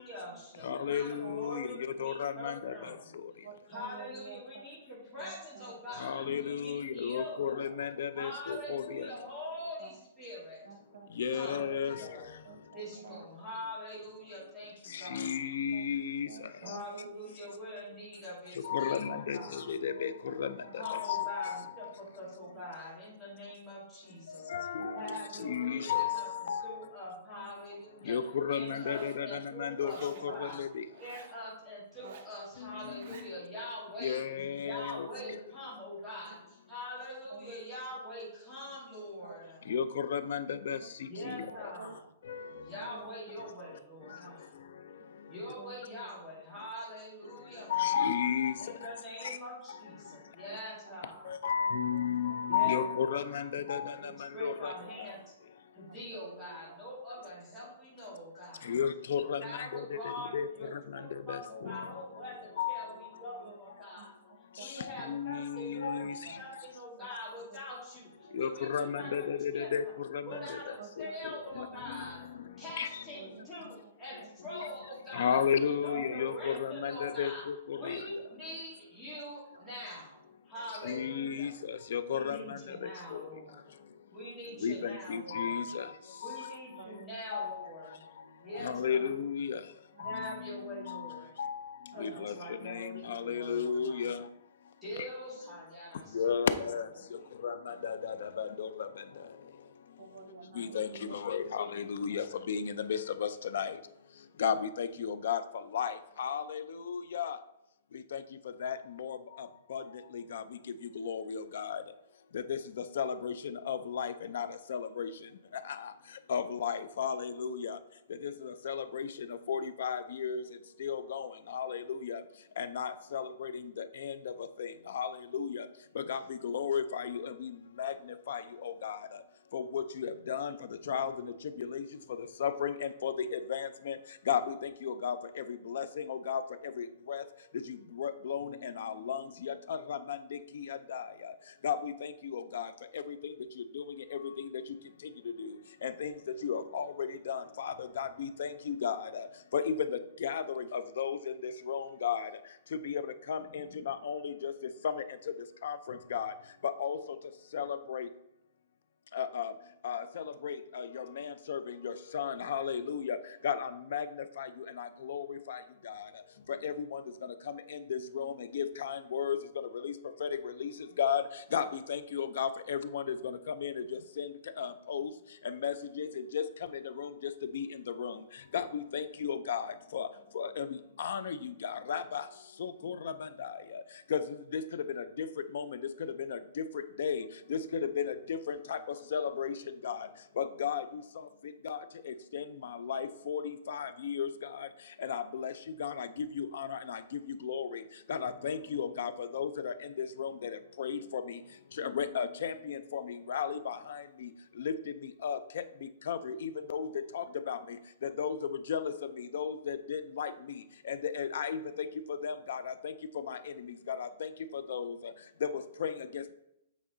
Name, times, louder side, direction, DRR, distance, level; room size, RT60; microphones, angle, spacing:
voice 1, 0.0-3.0 3.7-7.5 8.1-10.6 11.3-12.2 12.7-15.4 16.6-19.6 20.7-24.5 24.9-28.2 28.5-30.6 31.0-34.2 34.6-36.4 36.7-39.6 41.1-42.0 42.7-44.5 45.3-48.0 48.6-51.3 52.5-53.2 53.5-55.2 55.7-58.7 59.4-64.2 64.6-69.3 69.5-69.9 70.2-72.3 72.6-75.4 75.6-77.5 77.7-80.2 80.4-81.5 82.1-83.8 84.1-85.6 86.2-88.0 88.4-89.1 90.0-91.3 91.9-94.0 94.8-96.2 97.3-97.4, left 1 dB, 5° left, -11 dB, 2.3 m, -44 dB
voice 2, 0.6-3.0 6.0-9.1 11.2-12.0 14.9-16.3 18.6-21.6 24.3-26.7 28.1-30.8 34.0-35.1 39.7-40.8 41.2-41.4 42.3-42.5 47.7-48.6 49.2-49.4 51.3-54.7 58.6-61.0 61.3-61.9 62.6-62.8 64.8-66.2 68.3-70.2 70.5-70.6 71.0-71.1 71.6-71.7 72.8-73.0 74.5-74.7 75.1-78.0 80.8-83.2 84.6-85.9 86.2-86.5 87.3-87.7 88.6-89.6 90.0-90.6 90.9-91.1 91.4-91.6 92.0-92.3 92.6-94.2 95.0-95.1 96.1-96.9 97.4-98.9 100.6-103.7 104.4-105.4 105.7-107.4 108.1-108.2 108.6-109.2 109.7-109.8 110.1-110.4 111.0-111.8 112.3-112.6 113.0-115.1 115.8-115.9 116.3-117.8 118.2-119.1 119.5-120.4 120.8-122.2 122.6-124.3 124.6-124.7 124.9-125.7 126.0-127.5 127.8-127.9 128.3-129.0 129.5-130.5 130.9-131.8 132.4-134.0 134.3-136.4 136.8-137.2 137.5-141.1 141.6-142.7 142.9-143.3 143.7-143.8 144.1-144.5 145.4-145.5 145.8-149.3 149.5-151.2 151.4-152.3 152.8-154.5 154.8-154.9 155.6-156.3 156.6-157.0 157.5-158.1 159.1-159.5 159.8-163.2 163.4-164.1 164.4-164.5 164.8-165.6 165.9-166.0 166.5-167.0 167.5-169.4 169.8-169.9 170.2-170.7 171.0-171.2 171.5-173.8 174.2-174.3 174.6-175.1 175.4-176.5 176.8-177.7 178.0-178.1 178.5-179.7 179.9-180.1 180.3-180.7 181.0-182.2 182.6-183.8 184.1-184.2 184.5-184.6 184.9-185.3 185.5-185.8 186.3-187.2 187.5-189.5 189.8-190.0 190.4-191.0 191.6-191.8 192.0-194.3 194.6-194.7 195.0-195.5 195.8-197.0 197.3-197.8 198.1-201.4 201.8-204.3 204.6-204.7 205.0-205.6 206.1-206.9 207.1-207.6 208.0-210.3 210.9-211.9 212.2-214.3 214.7-214.9 215.4-215.5 215.8-216.3, left 7 dB, 65° left, 13 dB, 0.5 m, -34 dB
voice 3, 1.2-1.5 2.0-2.1 3.4-4.6 5.2-6.0 7.6-7.8 9.8-10.0 10.6-11.1 11.4-12.1 12.4-13.3 15.7-15.9 16.2-17.1 20.6-20.7 21.1-21.2 24.8-25.4 25.7-25.8 27.3-27.5 30.3-30.5 32.0-32.2 34.7-34.8 35.1-35.4 36.2-36.4 37.3-37.5 39.2-39.4 39.7-39.8 40.2-40.9 41.5-41.9 42.3-43.1 44.0-44.2 45.6-46.2 50.5-51.2 52.1-52.4 52.8-52.9 54.8-55.2 56.1-56.8 57.1-57.2 61.6-62.1 62.9-63.0 63.4-63.5 63.9-64.7 66.0-66.5 67.0-67.1 67.3-67.6 68.3-68.4 68.8-69.2 70.3-70.4 70.8-71.1 71.7-71.8 73.1-73.5 73.8-73.9 74.2-74.3 74.6-74.7 79.0-79.2 79.5-79.7 82.5-82.9 84.4-84.8 85.2-85.3 86.8-87.1 89.0-89.3 89.9-90.2 91.9-92.6 94.1-94.2 97.6-98.3 99.6-99.7 100.0-101.5 102.1-102.4, right 6 dB, 85° right, 7 dB, 1.0 m, -52 dB
Zipper (clothing), 28.6-29.2 29.8-30.3 30.9-31.3 31.9-32.4 32.8-33.3, right 6 dB, 45° right, 0.8 m, -52 dB
8.4 x 4.1 x 3.9 m, 0.83 s
hypercardioid pair, 175°, 0 cm